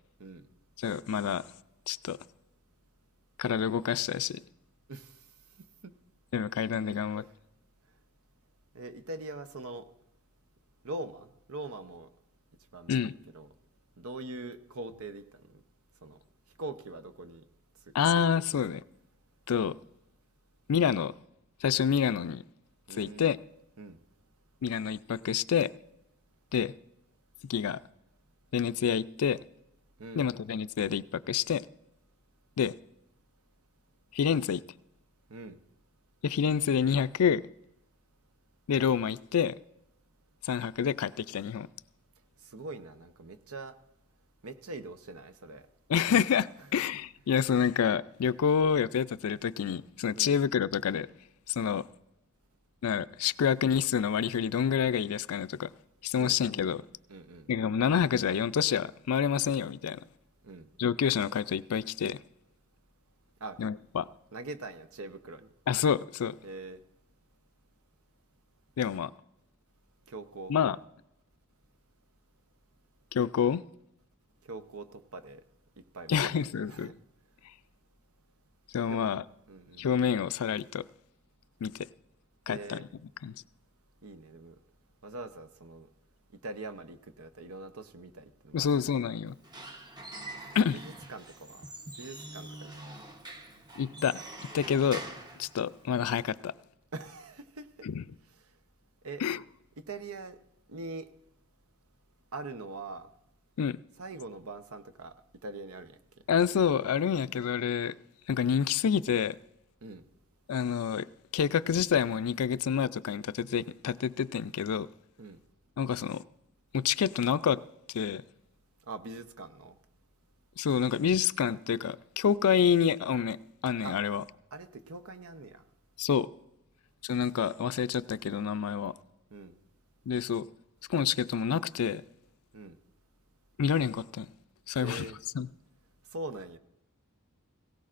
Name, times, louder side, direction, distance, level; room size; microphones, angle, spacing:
voice 1, 0.8-1.4 1.9-2.2 3.4-4.4 6.3-7.3 12.9-13.1 17.9-18.8 19.5-19.8 20.7-21.1 21.6-22.4 23.0-23.4 24.6-25.7 26.5-26.7 27.5-27.8 28.5-29.4 30.2-31.6 32.6-32.7 34.1-34.6 36.2-37.4 38.7-39.6 40.4-41.7 45.9-51.1 51.5-51.8 52.8-55.7 56.0-56.8 57.5-60.0 60.8-62.2 63.6-64.1 65.7-66.4 68.8-69.1 70.5-70.8 73.1-73.6 76.1-76.9 78.7-79.2 79.8-80.8 81.6-81.9 82.5-82.9 83.2-83.3 88.5-89.3 90.6-90.8 93.8-94.2 94.5-95.0 95.4-96.5 97.8-98.0 99.2-99.4 103.6-103.8 106.3-108.0 108.3-109.4 110.5-111.1 111.3-114.9 115.8-116.2 116.7-117.6 117.9-118.2 120.6-123.4 123.6-124.2 126.0-126.3 127.0-128.9 130.1-130.4 130.9-132.0 133.6-134.3 134.7-135.1 135.3-135.5, left 7 dB, 75° left, 0.4 m, -28 dB
voice 2, 4.9-5.2 5.8-5.9 6.5-7.0 8.7-9.9 10.8-12.1 12.7-13.5 14.0-15.6 16.0-16.2 16.6-17.4 18.0-18.1 18.5-18.6 22.9-23.4 23.8-24.0 30.0-30.3 35.3-35.6 42.4-43.7 44.4-45.6 46.6-46.7 50.2-50.4 56.1-56.4 57.1-57.5 60.4-60.7 63.4-63.6 64.3-65.5 66.4-66.8 70.1-70.5 74.5-75.4 75.9-76.9 78.9-79.1 79.5-79.8 82.5-82.9 84.0-84.6 85.0-85.9 86.4-88.8 90.7-91.6 92.0-92.9 96.9-97.7 99.0-99.2 99.9-100.4 100.7-101.1 102.3-103.1 104.0-105.1 105.4-106.0 109.8-110.1 115.2-115.4 118.9-119.8 123.8-124.0 124.5-125.6 129.3-129.6 132.5-132.8 134.8-135.2 136.1-136.6, right 2 dB, 70° right, 0.8 m, -43 dB
Squeak / Wood, 89.3-96.2, right 1 dB, 20° right, 1.1 m, -45 dB
18.5 x 17.0 x 2.5 m
head